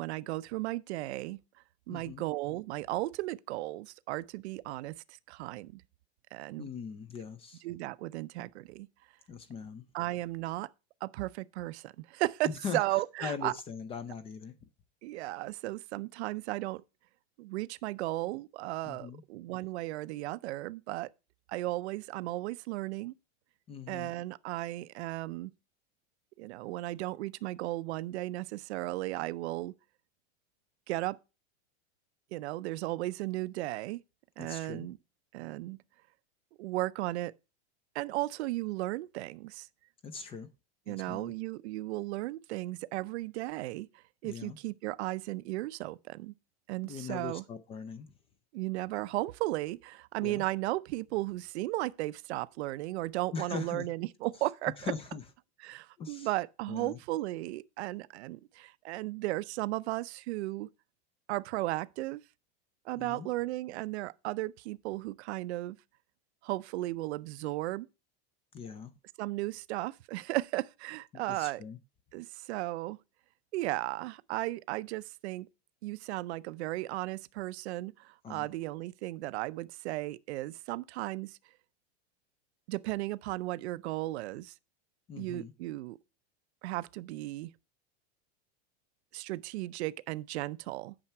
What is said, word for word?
When I go through my day, my Mhm. goal, my ultimate goals are to be honest, kind, and Mm, yes. do that with integrity. Yes, ma'am. I am not a perfect person. So, I uh understand, I'm not either. Yeah, so sometimes I don't reach my goal, uh, Mhm. one way or the other, but I always I'm always learning, Mhm. and I am you know, when I don't reach my goal one day necessarily, I will get up you know, there's always a new day, That's true. and and work on it, and also you learn things. It's true. You Yes, know, ma'am. you you will learn things every day if you Yeah. keep your eyes and ears open, and You'll never so stop learning. you never hopefully, I mean, Yeah. I know people who seem like they've stopped learning or don't wanna learn anymore. But Yeah. hopefully and and and there's some of us who are proactive about Mhm. learning, and there are other people who kind of hopefully will absorb Yeah. some new stuff. That's Uh, true. so, yeah, I I just think you sound like a very honest person, uh, Oh. the only thing that I would say is sometimes depending upon what your goal is, you Mhm. you have to be strategic and gentle.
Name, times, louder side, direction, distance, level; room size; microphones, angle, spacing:
voice 1, 0.0-1.4 1.9-5.8 6.3-6.7 7.6-8.9 9.9-10.7 11.0-13.5 15.0-16.8 17.4-21.1 21.5-23.1 23.9-25.5 26.4-29.7 30.9-31.2 32.3-34.0 34.4-35.0 35.3-35.8 36.6-37.3 37.9-39.7 40.9-43.9 44.2-46.3 46.7-47.4 48.5-54.9 55.6-60.7 61.3-62.2 62.9-65.8 66.4-67.9 69.2-71.6 72.1-73.0 73.5-75.5 75.8-81.4 82.7-84.5 85.2-86.0 86.6-87.5 89.1-90.9, right 18 dB, 80° right, 0.5 m, -35 dB
voice 2, 1.9-2.2 6.6-7.6 9.3-9.9 12.5-12.8 13.2-14.6 18.9-19.2 23.7-24.1 34.4-34.9 40.0-40.5 40.9-41.3 44.2-44.6 46.8-48.1 50.2-50.4 53.3-53.9 54.8-55.2 56.0-56.3 56.7-57.0 63.0-63.3 68.5-68.9 71.1-71.8 78.2-78.5 85.1-85.5, left 6 dB, 20° left, 0.4 m, -41 dB
8.8 x 5.7 x 4.4 m
supercardioid pair, 145°, 33 cm